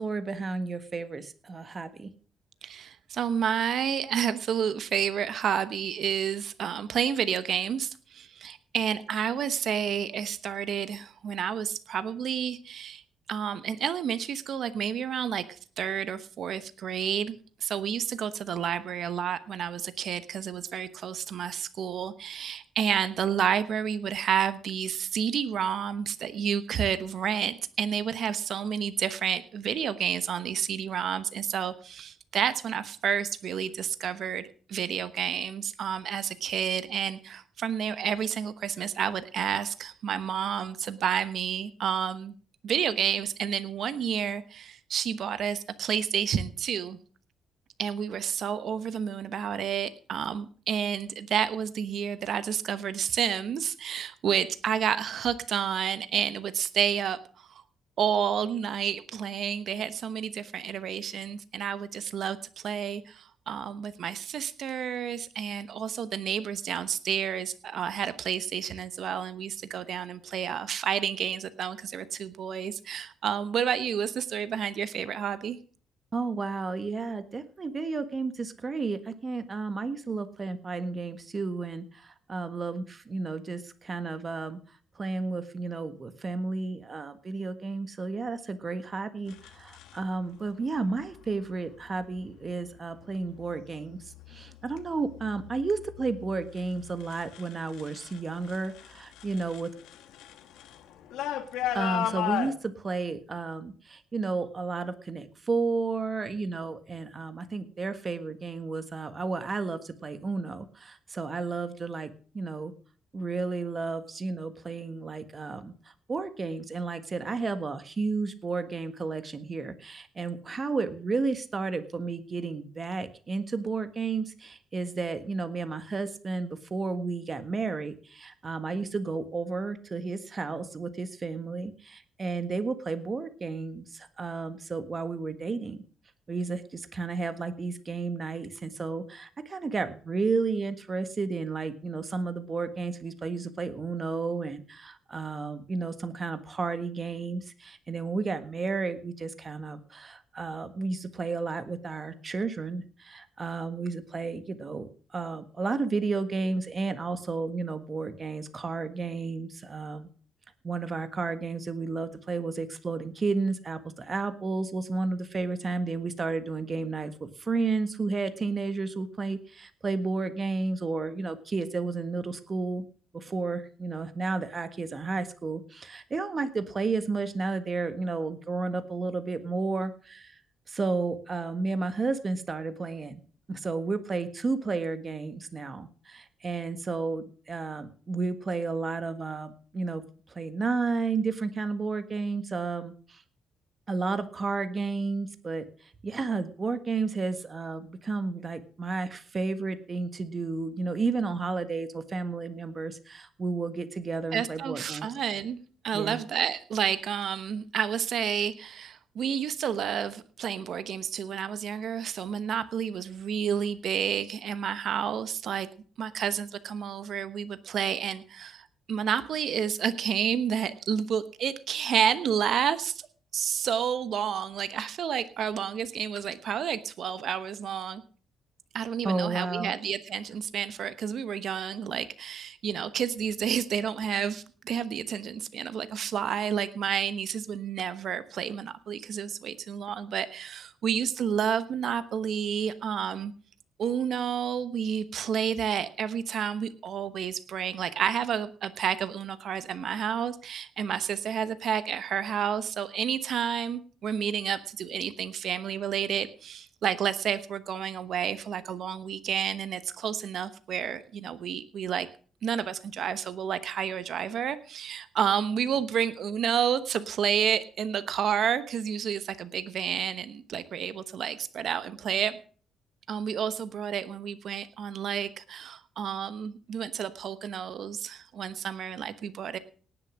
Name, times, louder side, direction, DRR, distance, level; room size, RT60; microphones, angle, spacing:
voice 1, 0.0-2.1 76.1-84.6 84.9-99.7 101.7-112.7 113.1-115.7 116.1-135.8 136.3-160.1 160.6-172.8 173.1-180.4 180.7-183.2 183.5-190.0 190.3-193.2 193.9-195.6 196.0-205.1 205.9-206.2 229.0-229.7, right 4 dB, 35° right, 10 dB, 1.5 m, -32 dB
voice 2, 2.6-13.0 13.3-42.3 42.6-47.0 47.8-57.2 57.5-57.6 58.0-75.6 204.3-215.7 216.0-223.1 223.3-228.0 228.7-243.3 243.8-262.1 262.4-272.4 273.1-279.6, right 8 dB, 65° right, 13 dB, 1.0 m, -30 dB
sound 1, 89.3-90.0 91.1-91.5 92.0-92.5 93.0-93.5 93.9-98.2 98.4-102.5, left 11 dB, 90° left, 1.4 m, -36 dB
18.5 x 6.9 x 6.4 m, 0.42 s
cardioid pair, 90°, 0 cm